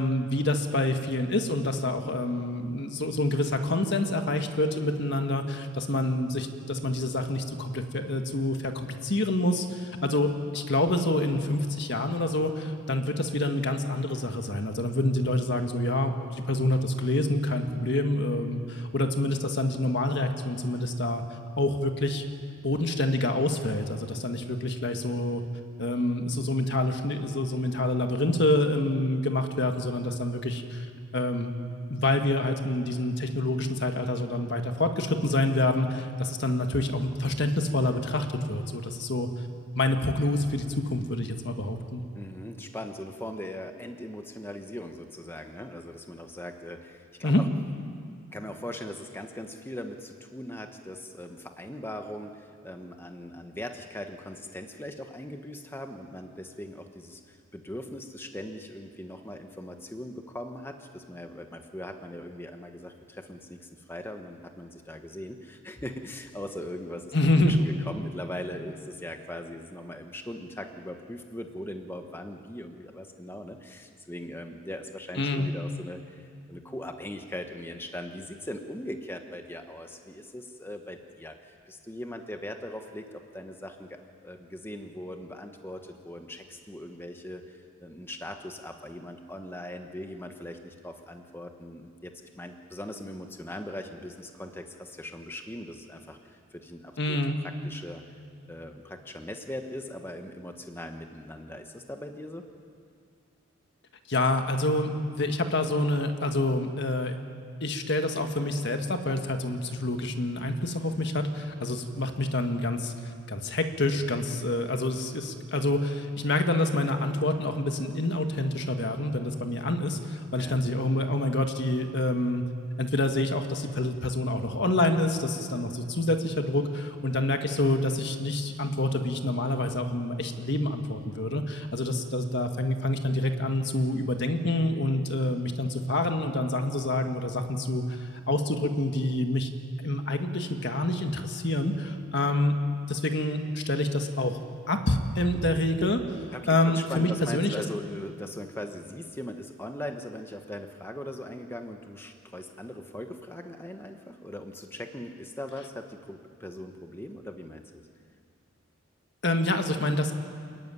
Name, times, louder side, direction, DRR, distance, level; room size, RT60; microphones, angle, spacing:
voice 1, 0.0-22.2 22.6-25.4 25.8-30.9 31.1-31.5 31.9-39.3 39.7-42.0 47.2-47.4 67.1-67.5 75.2-75.5 97.0-97.4 104.1-107.1 107.6-112.9 113.3-122.4 122.8-139.5 139.8-142.5 142.9-144.4 144.7-147.5 159.2-160.1, left 1 dB, 55° left, 6 dB, 1.6 m, -27 dB
voice 2, 42.1-47.5 48.3-67.1 67.4-98.0 98.5-102.4 120.4-120.6 146.3-157.8, left 1 dB, 10° left, 5 dB, 1.2 m, -40 dB
27.5 x 14.5 x 9.9 m, 2.2 s
head